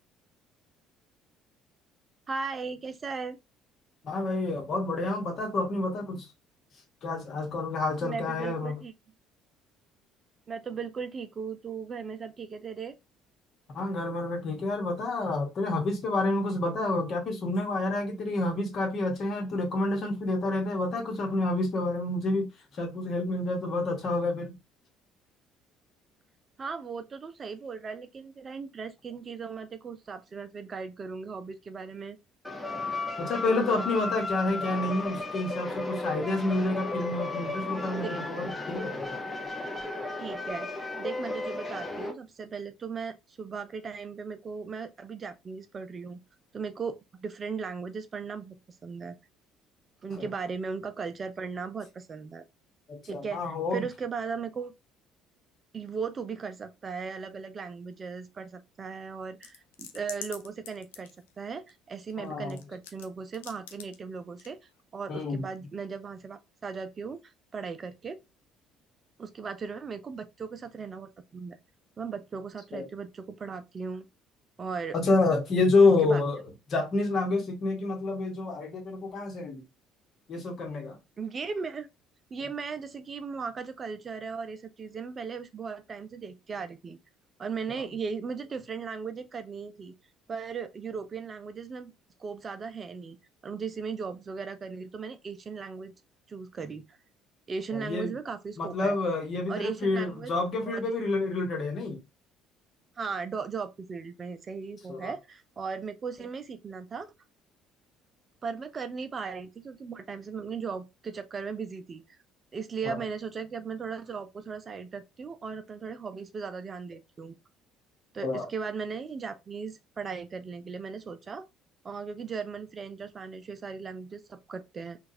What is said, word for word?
हाय, कैसा है। हाँ भाई, बहुत बढ़िया हूँ। बता, तो अपनी बता कुछ। क्या आजकल के हालचाल मैं क्या भी है? बिल्कुल ठीक। मैं तो बिल्कुल ठीक हूँ। तू, घर में सब ठीक है तेरे। हाँ, घर भर में ठीक है यार। बता, तेरे हॉबीज के बारे में कुछ बता। क्या फिर सुनने को आ रहा है कि तेरी हॉबीज काफी अच्छे हैं, तू रिकमेंडेशन भी देता रहता है। बता कुछ अपनी हॉबीज के बारे में, मुझे भी शायद कुछ हेल्प मिल जाए तो बहुत अच्छा होगा फिर। हाँ, वो तो तू सही बोल रहा है, लेकिन तेरा इंटरेस्ट किन चीजों में, देखो उस हिसाब से मैं फिर गाइड करूंगी हॉबीज के बारे में। अच्छा, पहले तो अपनी बता, क्या है क्या नहीं है, उसके हिसाब से कुछ आइडियाज मिल जाएगा। फिर मैं अपनी इंटरेस्ट बता दूंगा तेरे देख, को। बता, ठीक है। ठीक है। देख, मैं तुझे बताती हूँ। सबसे पहले तो मैं सुबह के टाइम पे, मेरे को मैं अभी जापानीज पढ़ रही हूँ, तो मेरे को डिफरेंट लैंग्वेजेस पढ़ना बहुत पसंद है। उनके अच्छा। बारे में, उनका कल्चर पढ़ना बहुत पसंद है। अच्छा, ठीक है। हाँ हो। फिर उसके बाद मेरे को, वो तू भी कर सकता है, अलग अलग लैंग्वेजेस पढ़ सकता है और अ, लोगों से कनेक्ट कर सकता है। ऐसे ही मैं भी हाँ। कनेक्ट करती हूँ लोगों से, वहाँ के नेटिव लोगों से। और उसके हम्म। बाद मैं जब वहां से वापस आ जाती हूँ पढ़ाई करके, उसके बाद फिर मैं, मेरे को बच्चों के साथ रहना बहुत पसंद है, तो मैं बच्चों के साथ रहती हूँ, बच्चों को पढ़ाती हूँ। और अच्छा, ये जो उसके बाद जापानीज लैंग्वेज सीखने की मतलब, ये जो आइडिया तेरे को कहाँ से मिली ये सब करने का? ये मैं ये मैं जैसे कि वहाँ का जो कल्चर है और ये सब चीजें मैं पहले बहुत टाइम से देखते आ रही थी। और मैंने हाँ। ये, मुझे डिफरेंट लैंग्वेज करनी ही थी, पर यूरोपियन लैंग्वेजेस में स्कोप ज्यादा है नहीं, और मुझे इसी में जॉब्स वगैरह करनी थी, तो मैंने एशियन लैंग्वेज चूज करी। एशियन और ये लैंग्वेज में काफी स्कोप है। मतलब ये भी और तेरे एशियन फील्ड, लैंग्वेज जॉब के फील्ड पे बहुत, भी रिलेटेड है नहीं? हाँ, जॉब की फील्ड में से ही वो है। अच्छा। और मेरे को उसी में ही सीखना था, पर मैं कर नहीं पा रही थी क्योंकि बहुत टाइम से मैं अपनी जॉब के चक्कर में बिजी थी। इसलिए अब हाँ। मैंने सोचा कि अब मैं थोड़ा जॉब को थोड़ा साइड रखती हूँ और अपने थोड़े हॉबीज पे ज्यादा ध्यान देती हूँ। तो हाँ। इसके बाद मैंने जापानीज पढ़ाई करने के लिए मैंने सोचा, और क्योंकि जर्मन, फ्रेंच और स्पेनिश ये सारी लैंग्वेजेस सब करते हैं,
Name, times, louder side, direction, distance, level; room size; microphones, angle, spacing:
voice 1, 2.3-3.4 8.0-8.9 10.5-13.0 26.6-32.2 38.0-38.2 40.2-40.7 41.0-46.2 46.5-48.6 48.8-49.2 50.0-52.4 53.0-54.7 55.7-61.1 61.4-64.6 64.9-68.2 69.2-71.6 72.0-74.1 74.6-75.0 75.8-76.2 81.2-81.9 82.3-87.0 87.4-89.9 90.3-91.9 92.2-93.2 93.4-95.9 96.3-97.0 97.5-99.0 99.5-100.3 100.7-100.8 103.0-107.1 108.4-112.0 112.5-117.3 118.1-121.5 121.8-125.0, right 5 dB, 35° right, 0.4 m, -37 dB
voice 2, 4.0-6.3 7.0-8.8 13.7-22.5 22.8-24.6 33.2-39.2 52.9-53.8 62.2-62.6 65.1-65.4 72.7-72.8 74.9-76.4 76.7-79.6 80.3-81.0 97.7-98.1 98.6-102.0 104.9-105.1 112.9-113.0 118.2-118.5, left 2 dB, 45° left, 1.2 m, -28 dB
sound 1, 32.4-42.1, left 2 dB, 15° left, 0.8 m, -34 dB
sound 2, 59.4-61.7 62.1-63.1 63.3-64.0 64.4-64.5, left 9 dB, 70° left, 0.4 m, -43 dB
3.7 x 2.4 x 2.6 m
figure-of-eight pair, 55°, 0 cm